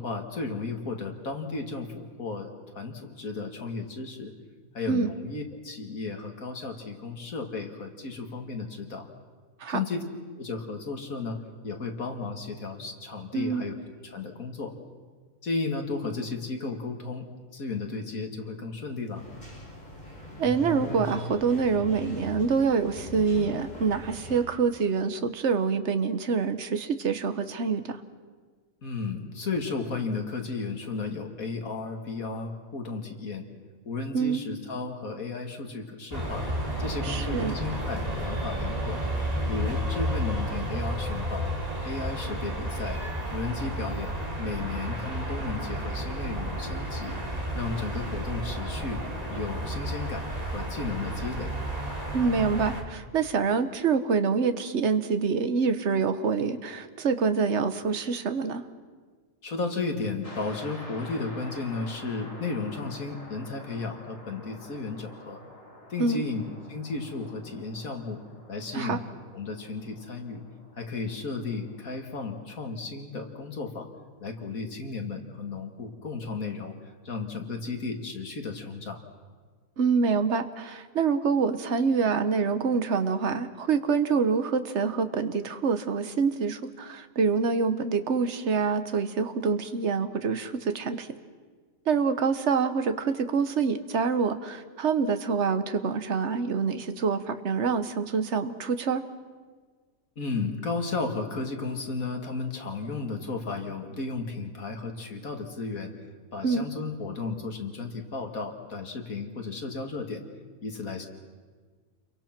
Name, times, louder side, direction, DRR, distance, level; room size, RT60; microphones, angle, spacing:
voice 1, 0.0-4.3 4.7-9.1 9.7-10.0 10.4-13.7 14.0-14.7 15.4-17.3 17.5-19.2 28.8-33.5 33.9-36.4 36.8-39.0 39.5-41.5 41.8-43.0 43.3-44.1 44.4-47.2 47.5-49.0 49.3-50.3 50.5-51.5 59.4-65.4 65.9-66.4 66.7-68.2 68.5-69.0 69.3-70.4 70.8-73.9 74.2-76.7 77.0-79.0 100.2-105.9 106.3-110.2 110.6-111.1, left 4 dB, 85° left, 4 dB, 2.6 m, -34 dB
sound 1, 19.1-24.4, left 1 dB, 30° left, 7.8 m, -39 dB
voice 2, 20.4-28.0 34.1-34.4 37.0-37.5 52.1-58.6 66.0-66.2 68.7-69.0 79.8-91.1 91.9-99.0 106.4-106.7, right 5 dB, 55° right, 10 dB, 1.4 m, -26 dB
sound 2, 36.1-52.8, right 1 dB, 30° right, 2.9 m, -32 dB
sound 3, 60.2-72.3, left 1 dB, 65° left, 5.2 m, -48 dB
29.5 x 23.0 x 6.1 m, 1.5 s
omnidirectional pair, 1.4 m